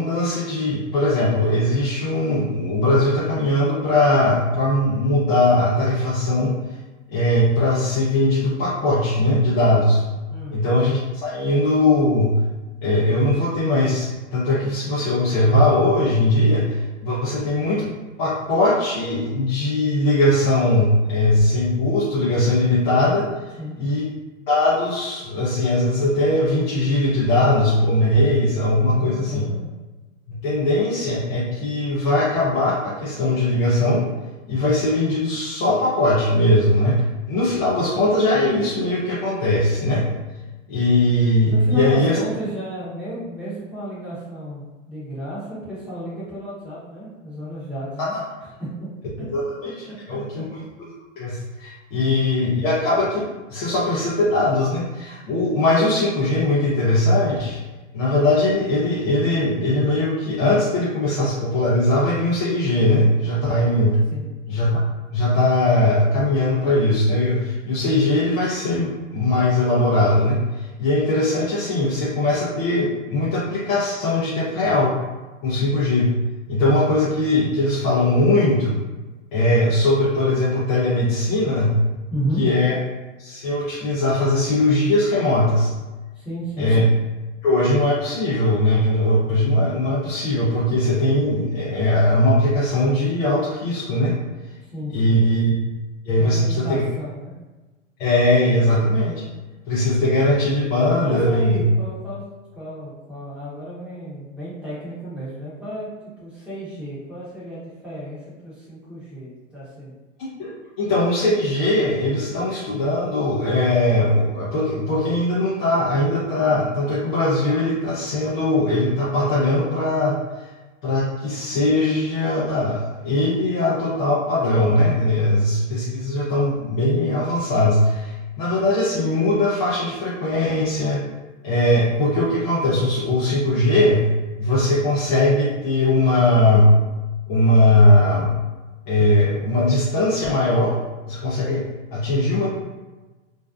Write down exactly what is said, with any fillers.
lance de, por exemplo, existe um, o Brasil está caminhando para mudar a tarifação para ser vendido pacote, né, de dados. Hum, Então a gente está saindo, é, eu não vou ter mais, tanto é que se você observar hoje em dia, você tem muito pacote de ligação é, sem custo, ligação ilimitada sim. e dados, assim, às vezes até vinte gigas de dados por mês, alguma coisa assim. Tendência é que vai acabar a questão de ligação e vai ser vendido só pacote mesmo, né? No final das contas já é isso meio que acontece, né? E, No e final das aí, assim, contas, já, me- mesmo com a ligação de graça, o pessoal liga pelo WhatsApp, né? Usando os dados. exatamente, é o que muito acontece. E, e acaba que você só precisa ter dados, né? O, mas o cinco G é muito interessante. Na verdade, ele, ele, ele, ele meio que, antes dele começar a se popularizar, vai vir o seis G, né? Já está Sim. já, já tá caminhando para isso, né? E o seis G ele vai ser mais elaborado, né? E é interessante assim, você começa a ter muita aplicação de tempo real com cinco G. Então, uma coisa que, que eles falam muito é sobre, por exemplo, telemedicina, que Uhum. é se utilizar, fazer cirurgias remotas. Sim, sim, sim. Hoje não é possível, né? Hoje não é, não é possível, porque você tem é, é uma aplicação de alto risco, né? Sim, sim. E, e aí você precisa ter. Amputação, né? É, exatamente. Precisa ter garantia de Mas banda. aí, E, qual, qual, qual, qual- agora vem bem técnico mesmo, né? Qual é, tipo, seis G? Qual seria a diferença para o cinco G, assim? então, no seis G, eles estão estudando, é, porque, porque ainda não está, ainda tá, tanto é que o Brasil ele está sendo, ele está batalhando para para que seja ele adotar o padrão, né? As pesquisas já estão bem avançadas. Na verdade, assim, muda a faixa de frequência, é, porque o que acontece? O, o cinco G, você consegue ter uma, uma, é, uma distância maior, você consegue atingir uma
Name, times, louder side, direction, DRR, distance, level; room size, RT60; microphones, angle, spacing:
voice 1, 0.0-6.5 7.1-10.0 10.5-12.4 12.8-17.9 18.2-23.3 23.8-24.1 24.5-29.4 30.3-34.0 34.5-37.0 37.3-40.1 40.7-42.2 48.0-48.2 49.3-50.6 51.2-57.6 57.9-64.0 64.5-64.8 65.1-74.9 75.4-76.2 76.5-78.8 79.3-81.8 82.4-82.8 83.2-85.7 86.6-86.8 87.4-94.1 94.9-95.5 96.1-96.8 98.0-99.2 99.7-101.6 110.2-110.5 110.8-120.1 120.8-131.0 131.4-134.1 134.4-136.7 137.3-138.4 138.9-140.8 141.0-141.6 141.9-142.5, left 1 dB, 40° left, -7 dB, 0.6 m, -20 dB
voice 2, 10.3-10.6 23.6-23.8 28.8-29.6 41.5-48.1 48.4-48.9 49.9-50.4 64.1-64.3 82.1-82.4 86.1-86.7 94.6-95.2 96.2-97.3 100.9-102.2 102.5-105.9 106.2-109.9 112.3-112.4, right 1 dB, 5° right, -10 dB, 0.9 m, -32 dB
2.5 x 2.1 x 2.3 m, 1.2 s
hypercardioid pair, 115°, 39 cm